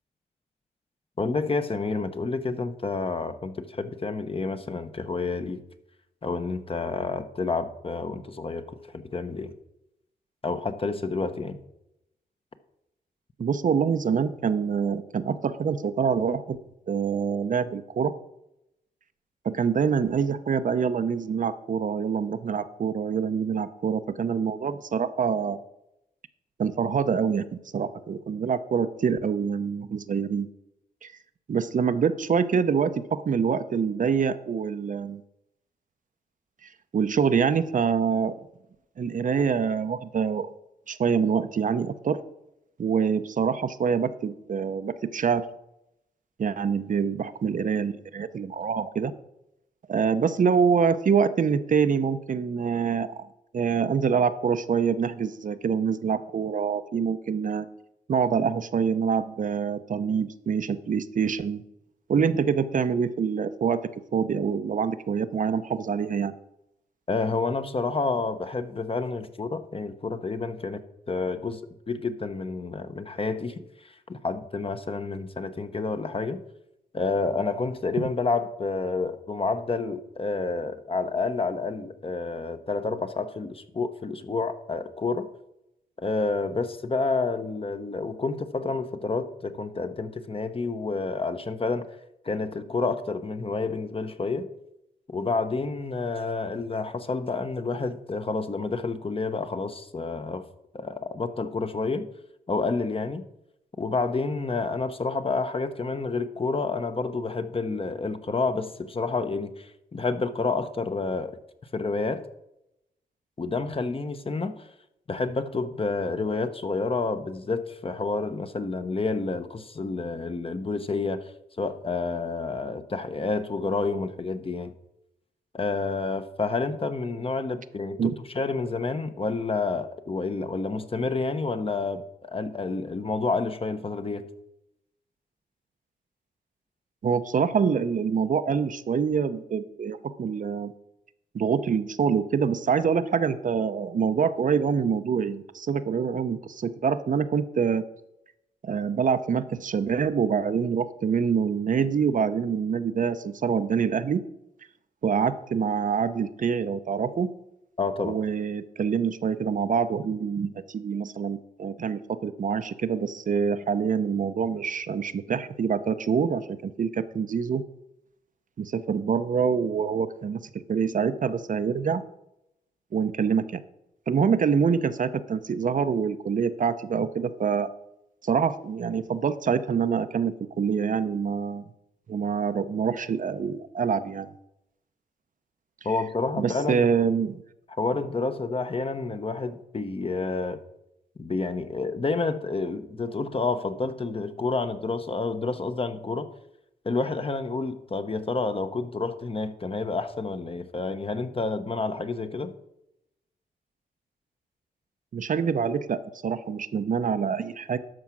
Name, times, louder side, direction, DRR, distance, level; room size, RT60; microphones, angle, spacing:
voice 1, 1.2-5.6 6.2-9.5 10.4-11.6 67.1-71.6 71.9-76.4 76.9-85.3 86.0-91.9 92.2-94.5 95.1-100.4 100.7-102.1 102.5-103.2 103.8-111.3 111.7-112.2 113.4-114.7 115.1-121.3 121.6-124.7 125.5-128.0 128.3-134.3 157.8-158.2 185.8-186.9 187.8-190.6 191.2-196.3 196.8-202.5, left 3 dB, 35° left, 9 dB, 0.9 m, -29 dB
voice 2, 13.4-16.6 16.9-18.1 19.4-25.6 26.6-30.5 31.0-31.1 31.5-35.2 36.9-38.3 39.0-40.5 40.9-42.2 42.8-45.4 46.4-49.1 49.9-53.3 53.5-57.6 58.1-61.6 62.1-63.8 64.1-66.3 128.0-128.1 137.0-140.7 141.3-147.8 148.6-154.2 155.0-157.3 158.0-167.6 168.6-170.4 170.7-172.0 172.9-173.6 174.1-177.7 178.2-181.6 182.1-184.3 186.4-187.4 205.1-207.8, right 6 dB, 55° right, 11 dB, 0.6 m, -25 dB
12.5 x 4.8 x 6.0 m, 0.84 s
cardioid pair, 75°, 16 cm